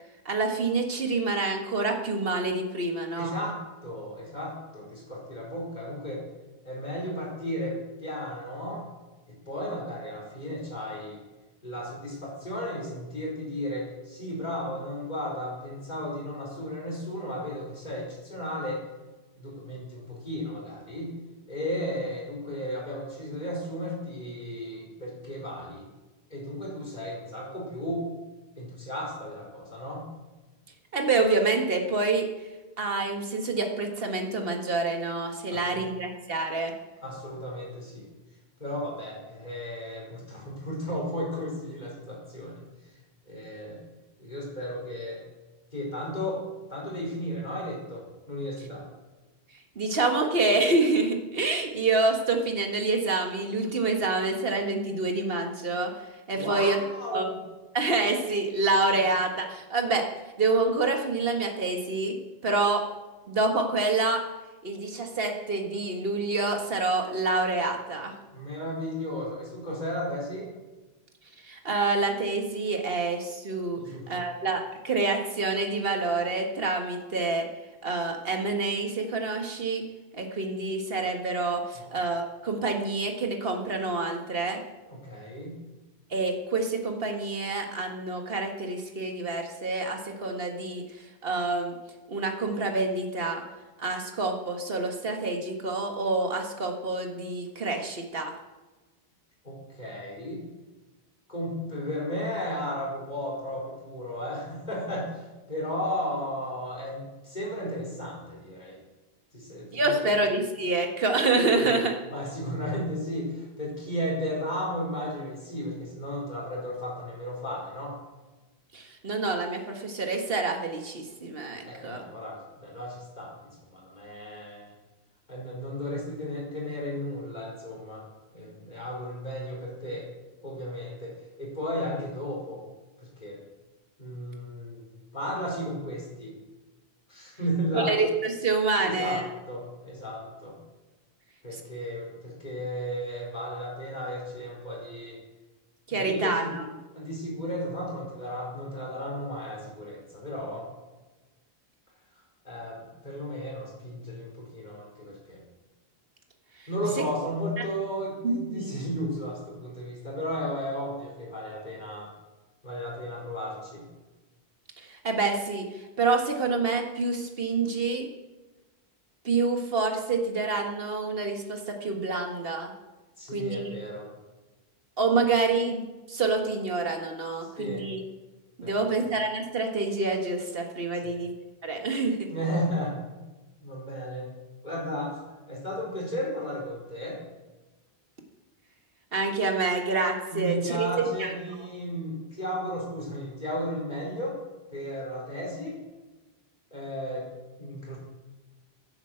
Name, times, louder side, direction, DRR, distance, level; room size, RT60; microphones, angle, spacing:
voice 1, 0.3-3.3 30.9-32.3 32.8-36.7 49.8-55.9 56.3-56.8 57.1-57.3 57.7-60.1 60.4-62.2 62.4-62.8 63.3-64.2 64.6-68.1 71.4-73.8 74.1-77.5 77.8-79.8 80.1-84.6 86.1-91.8 92.1-93.4 93.8-98.3 109.7-112.0 118.7-122.0 137.7-139.3 145.9-146.6 157.0-157.1 157.6-157.7 158.2-158.7 164.8-168.1 169.2-172.7 173.3-173.7 175.0-178.0 178.6-181.3 181.6-182.3 189.1-190.9 191.2-191.3, right 3 dB, 65° right, 4 dB, 1.9 m, -27 dB
voice 2, 3.1-6.2 6.6-8.8 9.3-11.2 11.6-18.8 19.4-21.1 21.5-25.8 26.3-28.1 28.6-30.0 35.5-35.9 37.0-38.1 38.6-42.6 43.2-43.8 44.2-45.2 45.7-46.4 46.7-48.9 56.3-57.4 68.3-70.5 73.8-74.2 81.8-82.0 84.9-85.6 99.4-100.4 101.3-108.8 109.3-110.2 111.5-111.7 112.1-118.0 121.6-123.3 123.7-124.7 125.3-128.0 128.3-130.1 130.4-132.6 133.0-133.4 134.0-136.3 137.1-137.9 138.8-140.6 141.4-145.2 145.9-146.6 146.9-150.7 152.1-155.4 156.7-162.1 162.6-163.8 173.2-174.1 177.6-177.8 178.6-179.1 181.0-181.2 182.3-183.0 183.6-184.3 184.6-185.2 185.5-187.2 190.3-194.4 194.7-195.8 196.7-197.3 197.6-198.0, equal, 45° left, -3 dB, 5.0 m, -34 dB
10.0 x 9.9 x 7.9 m, 1.2 s
omnidirectional pair, 1.1 m